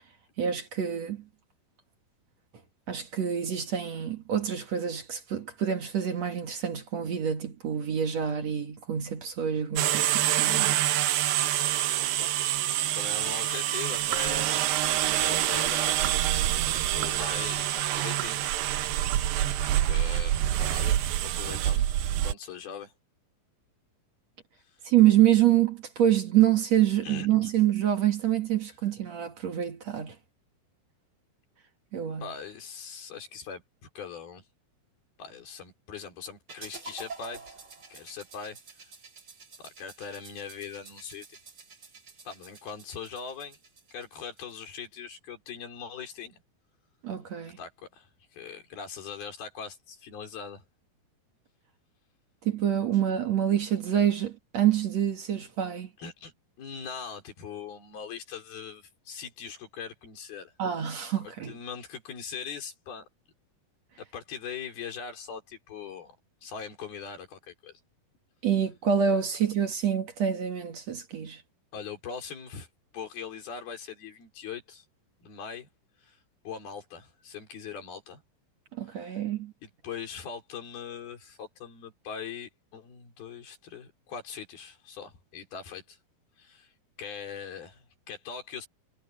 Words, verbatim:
Eu acho que acho que existem outras coisas que, se po- que podemos fazer mais interessantes com a vida, tipo viajar e conhecer pessoas bonitas. Isso também é um objetivo, até naquela primeira tudo mais direitinho. Porque, olha, aproveitando quando sou jovem. Sim, mas mesmo depois de não ser, de não sermos jovens, também temos que continuar a aproveitar. Eu acho. Pá, isso, acho que isso vai por cada um. Pá, eu sempre, por exemplo, eu sempre quis, quis ser pai, quero ser pai, pá, quero ter a minha vida num sítio. Pá, mas enquanto sou jovem, quero correr todos os sítios que eu tinha numa listinha. Ok. Que, tá, qua- que graças a Deus está quase finalizada. Tipo, uma, uma lista de desejos antes de seres pai. Não, tipo, uma lista de sítios que eu quero conhecer. Ah, A partir do ok. momento que conhecer isso, pá, a partir daí viajar só tipo, se alguém me convidar a qualquer coisa. E qual é o sítio assim que tens em mente a seguir? Olha, o próximo que vou realizar vai ser dia vinte e oito de maio. Vou a Malta, sempre quis ir a Malta. Ok. E depois falta-me, falta-me para aí um, dois, três, quatro sítios só. E está feito. Que é, que é Tóquio,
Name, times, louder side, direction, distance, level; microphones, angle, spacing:
voice 1, 0.4-1.2 2.9-10.8 24.9-30.1 31.9-32.3 47.0-47.6 52.5-55.9 60.6-61.5 68.4-71.4 78.8-79.5, right 10 dB, 50° right, 2.7 m, -26 dB
sound 1, 9.8-22.3, right 13 dB, 75° right, 2.7 m, -26 dB
voice 2, 12.7-14.6 14.9-16.0 16.7-18.4 18.9-19.0 19.8-22.9 27.0-27.5 32.2-34.4 35.2-37.5 37.9-38.9 39.6-41.3 42.3-43.6 43.9-46.4 47.6-50.6 56.0-56.3 56.6-60.5 61.2-63.1 64.0-66.2 66.4-67.7 71.7-72.7 72.9-74.9 75.2-75.7 76.0-76.2 76.4-78.2 78.9-79.2 79.6-86.0 86.4-86.7 87.0-88.7, left 6 dB, 80° left, 5.9 m, -41 dB
sound 2, 36.5-44.5, right 3 dB, 30° right, 3.5 m, -48 dB
omnidirectional pair, 4.3 m